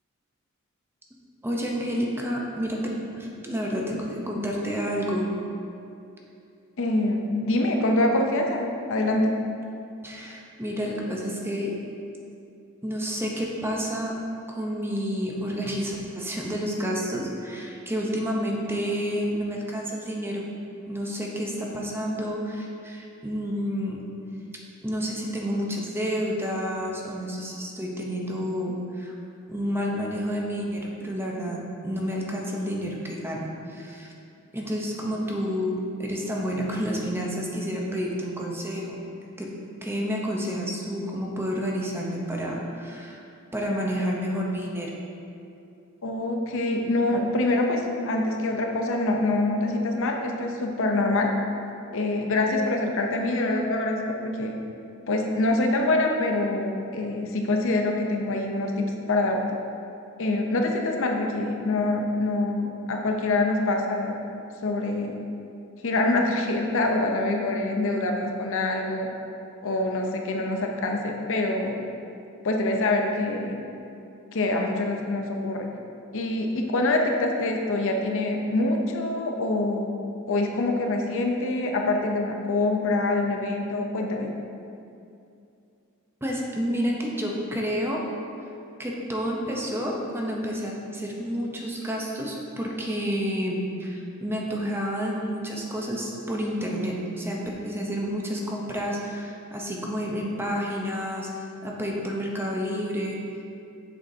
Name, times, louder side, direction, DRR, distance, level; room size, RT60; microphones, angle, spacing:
voice 1, 1.4-5.3 10.0-11.7 12.8-14.2 14.5-20.4 20.9-24.0 24.8-29.1 29.5-34.1 34.5-39.0 39.4-39.5 39.8-43.2 43.5-44.9 86.2-88.1 88.8-103.2, equal, 10° right, -2 dB, 0.7 m, -30 dB
voice 2, 6.8-9.3 46.0-51.3 51.9-54.6 55.1-59.4 60.2-64.2 64.6-65.2 65.8-69.1 69.6-71.8 72.4-73.5 74.3-75.7 76.1-79.9 80.3-84.3, left 2 dB, 65° left, 2 dB, 0.7 m, -25 dB
7.9 x 6.5 x 2.8 m, 2.6 s
head